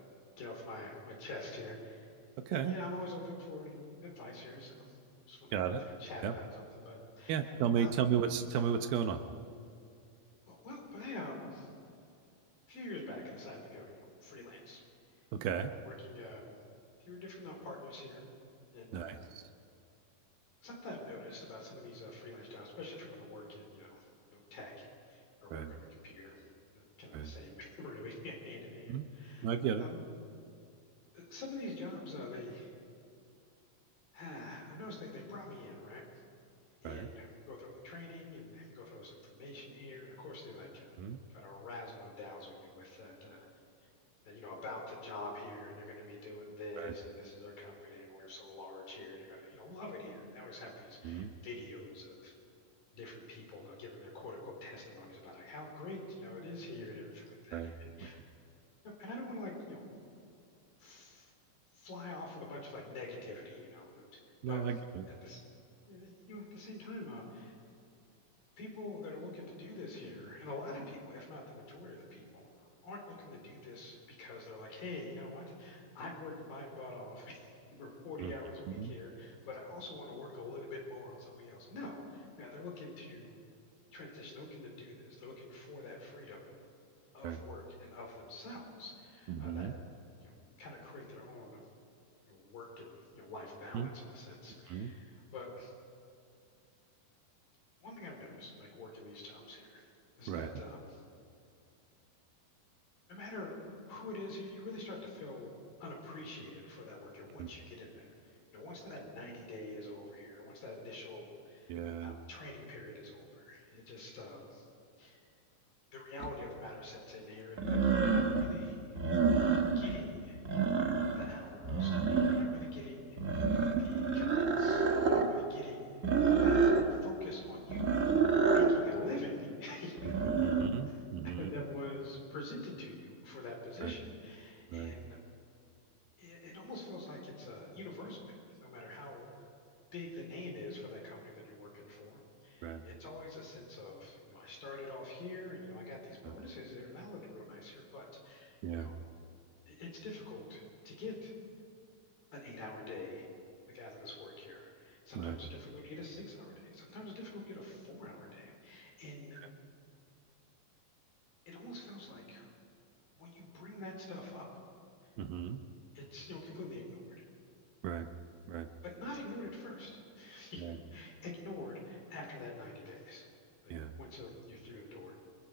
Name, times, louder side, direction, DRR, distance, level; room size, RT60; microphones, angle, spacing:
voice 1, 0.4-2.1 2.5-5.0 5.3-5.6 6.0-8.0 10.5-11.7 12.7-14.8 15.5-16.6 17.0-18.3 18.7-19.2 20.6-26.5 26.8-29.5 29.8-30.0 31.1-32.7 34.1-36.2 36.8-40.9 41.3-43.5 44.3-52.3 52.9-58.3 58.8-59.8 60.8-61.3 61.7-64.1 64.4-64.8 65.1-65.4 65.9-67.5 68.6-77.4 77.7-83.4 83.9-86.5 87.1-89.7 90.2-91.6 92.3-95.7 97.8-99.9 100.1-101.0 103.1-103.5 103.9-105.5 105.8-114.7 115.0-115.2 115.9-118.8 119.8-120.4 121.2-123.5 123.8-126.6 126.9-127.9 128.4-130.3 130.9-131.0 131.4-135.2 136.2-139.5 139.9-149.0 149.7-151.4 152.3-153.3 153.7-159.4 161.5-162.5 163.1-164.5 165.0-165.1 165.9-167.0 168.8-173.3 173.6-175.2, left 2 dB, 75° left, 0 dB, 6.0 m, -46 dB
voice 2, 2.4-2.7 5.5-5.8 6.2-6.3 7.3-9.2 15.4-15.7 18.9-19.4 25.5-25.7 27.1-27.3 28.9-29.0 29.4-29.9 36.8-37.1 41.0-41.2 46.8-46.9 51.0-51.3 57.5-57.7 64.4-64.8 78.2-78.3 78.8-78.9 87.2-87.4 89.3-89.7 93.7-93.9 94.7-94.9 100.3-100.5 107.4-107.5 111.7-112.1 130.4-131.5 133.8-133.9 134.7-134.9 142.6-142.8 146.2-146.3 148.6-148.9 155.2-155.4 165.2-165.6 167.8-168.1 168.5-168.7 170.6-170.8 173.7-173.9, right 8 dB, 85° right, 6 dB, 2.8 m, -35 dB
sound 1, 116.2-116.3 117.6-118.5 118.9-120.0 120.3-121.3 121.6-122.6 123.2-125.3 126.0-126.9 127.7-128.8 130.0-130.7, right 5 dB, 60° right, 0.7 m, -28 dB
27.5 x 22.5 x 5.2 m, 2.5 s
omnidirectional pair, 4.1 m